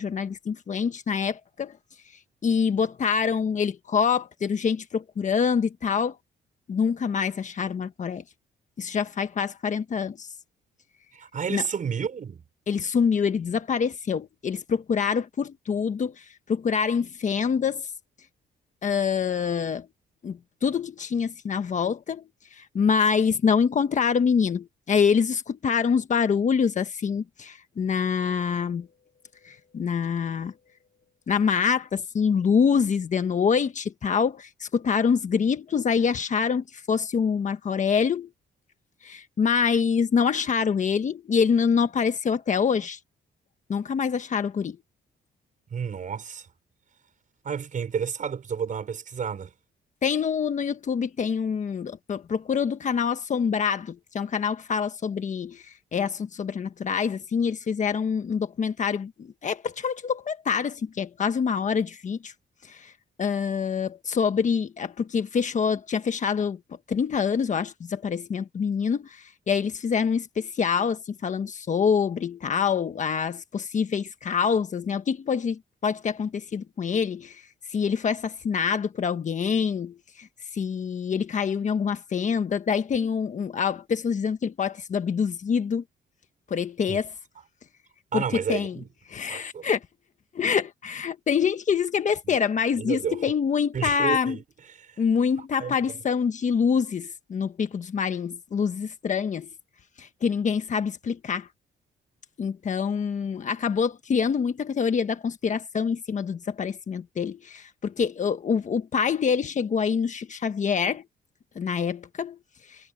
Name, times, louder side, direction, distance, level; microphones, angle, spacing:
voice 1, 0.0-1.8 2.4-6.2 6.7-8.2 8.8-10.3 11.5-11.6 12.7-17.9 18.8-19.9 20.2-22.2 22.6-28.9 29.4-30.5 31.3-38.3 39.0-43.0 43.7-44.8 50.0-55.6 55.9-62.3 62.7-62.9 63.2-66.6 66.9-77.4 77.7-80.3 80.5-85.8 86.5-87.1 88.1-88.2 88.5-88.7 89.1-89.8 90.3-94.4 95.0-99.5 100.0-101.5 102.4-111.0 111.5-112.4, left 6 dB, 40° left, 1.3 m, -26 dB
voice 2, 11.1-12.4 45.7-46.5 47.4-49.5 86.9-87.0 88.1-88.9 89.3-89.7 92.3-92.4 92.8-93.2 93.7-95.0 95.6-96.0, right 7 dB, 45° right, 5.7 m, -31 dB
cardioid pair, 145°, 19 cm